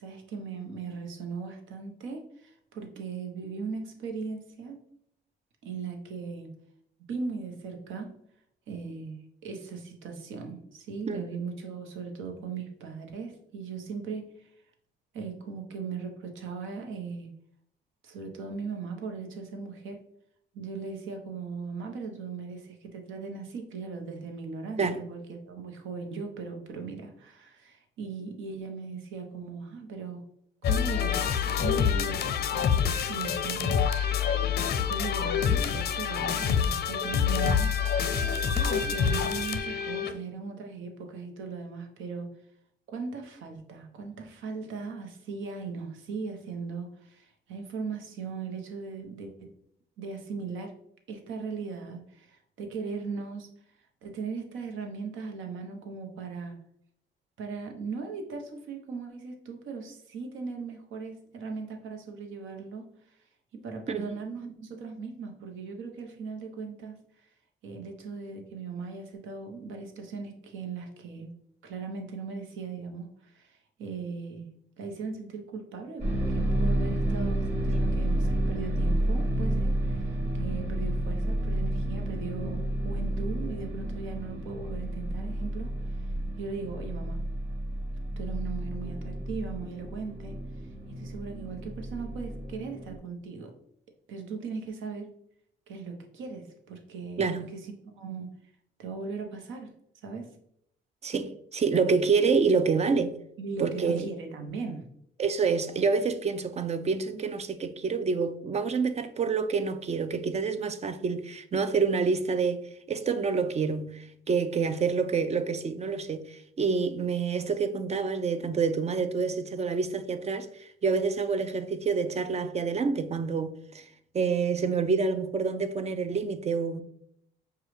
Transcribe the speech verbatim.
Sabes que me, me resonó bastante porque viví una experiencia en la que vi muy de cerca eh, esa situación, ¿sí? La vi mucho, sobre todo con mis padres, y yo siempre eh, como que me reprochaba, eh, sobre todo a mi mamá por el hecho de ser mujer. Yo le decía como, mamá, pero tú no mereces que te traten así, claro, desde mi ignorancia, Claro, porque era muy joven yo, pero, pero mira, y, y ella me decía como, ah, pero ¿cómo lo haces? ¿Cómo lo haces? Y yo decía, ¿cómo lo haces? Esto lo haces porque soy mujer. Claro, se hablaban muchas cosas, eran otras épocas y todo lo demás, pero ¿cuánta falta? ¿Cuánta falta hacía y nos sigue haciendo la información, el hecho de, de- de asimilar esta realidad, de querernos, de tener estas herramientas a la mano como para, para no evitar sufrir, como dices tú, pero sí tener mejores herramientas para sobrellevarlo y para perdonarnos a nosotras mismas, porque yo creo que al final de cuentas el hecho de que mi mamá haya aceptado varias situaciones que en las que claramente no merecía, digamos, eh, la hicieron sentir culpable porque pudo haber estado sintiendo que, no sé, perdió tiempo, puede ser, que perdió fuerza, perdió energía, perdió juventud y de pronto ya no lo puedo volver a intentar, ejemplo. Yo le digo, oye mamá, tú eres una mujer muy atractiva, muy elocuente, y estoy segura que cualquier persona puede querer estar contigo, pero tú tienes que saber qué es lo que quieres, porque, claro. porque si no, te va a volver a pasar, ¿sabes? Sí, sí, lo que quiere y lo que vale. Y lo que no Porque quiere también. eso es, yo a veces pienso, cuando pienso en que no sé qué quiero, digo, vamos a empezar por lo que no quiero, que quizás es más fácil no hacer una lista de esto no lo quiero, que, que hacer lo que, lo que sí, no lo sé. Y me, esto que contabas de tanto de tu madre, tú has echado la vista hacia atrás, yo a veces hago el ejercicio de echarla hacia adelante, cuando eh, se me olvida a lo mejor dónde poner el límite o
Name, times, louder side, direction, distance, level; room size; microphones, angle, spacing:
voice 1, 0.0-4.8 5.6-6.6 7.1-8.2 8.7-9.2 9.4-14.5 15.1-17.3 18.0-20.0 20.5-30.2 30.6-32.8 33.1-34.0 34.7-37.8 38.5-42.3 42.9-49.5 50.0-50.8 51.1-53.5 54.0-56.6 57.4-62.9 63.5-67.3 67.6-71.3 71.6-74.5 74.8-86.1 86.4-87.2 88.2-90.4 91.0-93.5 94.1-95.1 95.7-98.3 98.8-99.8 100.0-100.4 103.4-104.9, right 5 dB, 80° right, 0.8 m, -38 dB
sound 1, 30.6-40.1, left 7 dB, 55° left, 0.5 m, -27 dB
sound 2, 76.0-93.0, right 1 dB, 60° right, 1.2 m, -30 dB
voice 2, 101.0-103.2 103.6-104.1 105.2-123.9 124.1-126.8, right 5 dB, 35° right, 0.4 m, -27 dB
6.0 x 2.3 x 3.1 m
cardioid pair, 90°, 20 cm